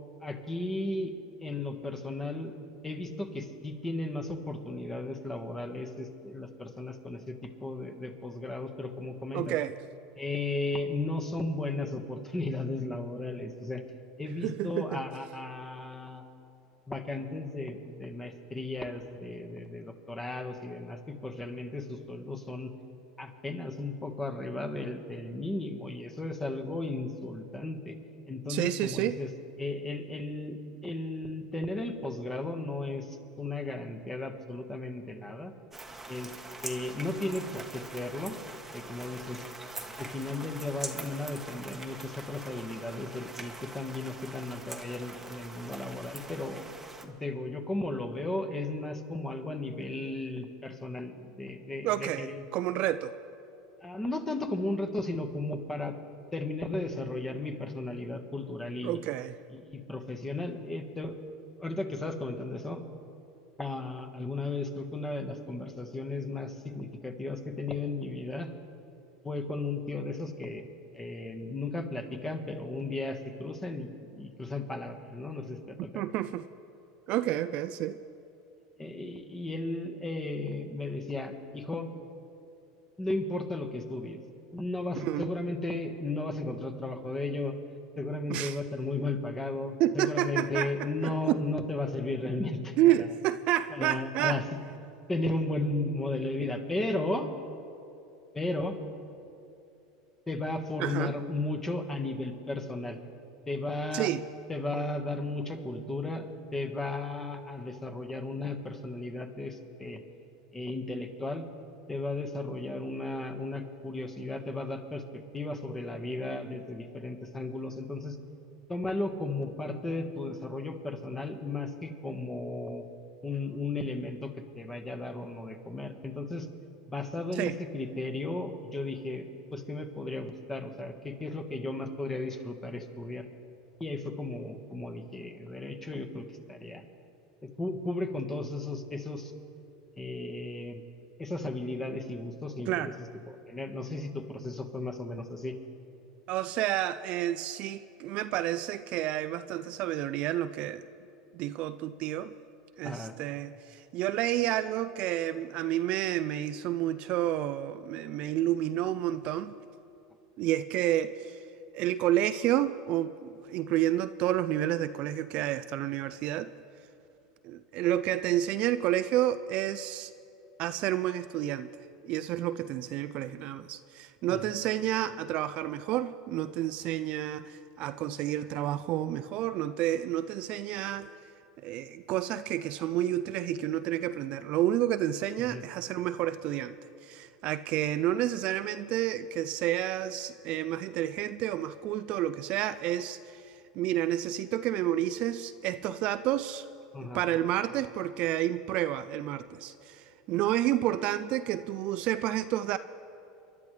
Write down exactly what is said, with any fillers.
Aquí, en lo personal, he visto que sí tienen más oportunidades laborales este, las personas con ese tipo de, de posgrados, pero como Ok, comentas, eh, no son buenas oportunidades laborales. O sea, he visto a, a- a vacantes de, de maestrías, de, de- de doctorados y demás, que pues realmente sus sueldos son apenas un poco arriba del, del mínimo, y eso es algo insultante. sí, Entonces, sí, como sí. dices, eh, el, el- el tener el posgrado no es una garantía de absolutamente nada. Este, no tiene por qué serlo. Eh, como dices, al final del día va- van a depender muchas otras habilidades del el qué tan bien o qué tan mal te vaya en en el mundo laboral, pero digo, yo como lo veo es más como algo a nivel personal, de, de, Ok, de querer como un reto. ah, no tanto como un reto, sino como para terminar de desarrollar mi personalidad cultural y, Ok, y- y profesional. Eh, te- ahorita que estabas comentando eso, ah, alguna vez creo que una de las conversaciones más significativas que he tenido en mi vida fue con un tío de esos que eh, nunca platican, pero un día se cruzan y, y cruzan palabras, ¿no? No sé si te ha tocado. ok, ok, sí. Eh, y él eh, me decía, hijo, no importa lo que estudies, no vas, Mm. seguramente no vas a encontrar trabajo de ello, seguramente va a estar muy mal pagado, seguramente no, no te va a servir realmente para, para, para así tener un buen modelo de vida, pero, pero te va a Ajá. formar mucho a nivel personal, te va, Sí, te va a dar mucha cultura, te va a desarrollar una personalidad este, eh, intelectual, te va a desarrollar una, una curiosidad, te va a dar perspectiva sobre la vida desde diferentes ángulos. Entonces, tómalo como parte de tu desarrollo personal más que como un, un elemento que te vaya a dar o no de comer. Entonces, basado en sí. ese criterio, yo dije, pues, ¿qué me podría gustar? O sea, ¿qué, qué es lo que yo más podría disfrutar estudiar? Y ahí fue como, como dije, derecho, yo creo que estaría, eh, cu- cubre con todos esos, esos, eh, esas habilidades y gustos e Claro. intereses que puedo tener. No sé si tu proceso fue más o menos así. O sea, eh, sí me parece que hay bastante sabiduría en lo que dijo tu tío. Ajá, Este, yo leí algo que a mí me, me hizo mucho, me, me iluminó un montón, y es que el colegio, o incluyendo todos los niveles de colegio que hay hasta la universidad, lo que te enseña el colegio es a ser un buen estudiante. Y eso es lo que te enseña el colegio nada más. No te ujú, enseña a trabajar mejor, no te enseña a conseguir trabajo mejor, no te, no te enseña eh, cosas que, que son muy útiles y que uno tiene que aprender. Lo único que te enseña ujú, es a ser un mejor estudiante. A que no necesariamente que seas eh, más inteligente o más culto o lo que sea, es, mira, necesito que memorices estos datos ajá, para el martes porque hay prueba el martes. No es importante que tú sepas estos datos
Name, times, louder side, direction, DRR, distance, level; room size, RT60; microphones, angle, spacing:
voice 1, 0.2-1.1 1.4-2.5 2.8-9.6 10.2-13.8 14.2-16.2 16.9-22.7 23.2-28.0 28.3-29.3 29.6-35.5 36.1-36.3 36.6-38.4 38.7-39.4 40.0-46.6 47.0-52.4 53.8-55.9 56.3-59.0 59.5-61.2 61.6-62.8 63.6-68.5 69.2-70.6 70.9-76.1 78.8-81.9 83.0-84.2 84.5-87.5 88.0-92.8 93.7-94.4 95.1-97.3 98.3-98.8 100.3-103.0 103.5-104.1 104.5-106.3 106.5-110.0 110.5-111.4 111.9-115.0 115.3-118.2 118.7-122.8 123.2-126.5 126.9-133.2 133.8-136.8 137.6-139.3 140.0-140.8 141.2-145.6 152.8-153.1 174.3-174.4 185.5-185.6 196.9-197.2, left 2 dB, 15° left, 5 dB, 1.4 m, -35 dB
voice 2, 9.3-9.7 14.4-15.0 28.5-29.2 51.8-53.1 58.8-59.3 75.9-76.4 77.1-78.0 85.0-85.3 88.3-88.6 89.8-91.4 92.8-94.4 100.8-101.1 103.9-104.2 127.4-127.6 142.7-142.9 146.3-150.8 151.3-152.3 152.8-159.6 160.4-161.4 161.7-166.5 167.4-170.1 170.6-171.7 172.0-181.1 181.6-186.8 187.0-196.6 197.1-202.8, right 13 dB, 55° right, 13 dB, 0.4 m, -30 dB
sound 1, 35.7-47.1, right 2 dB, 10° right, 1.2 m, -43 dB
28.5 x 11.5 x 3.3 m, 2.8 s
supercardioid pair, 115°, 2 cm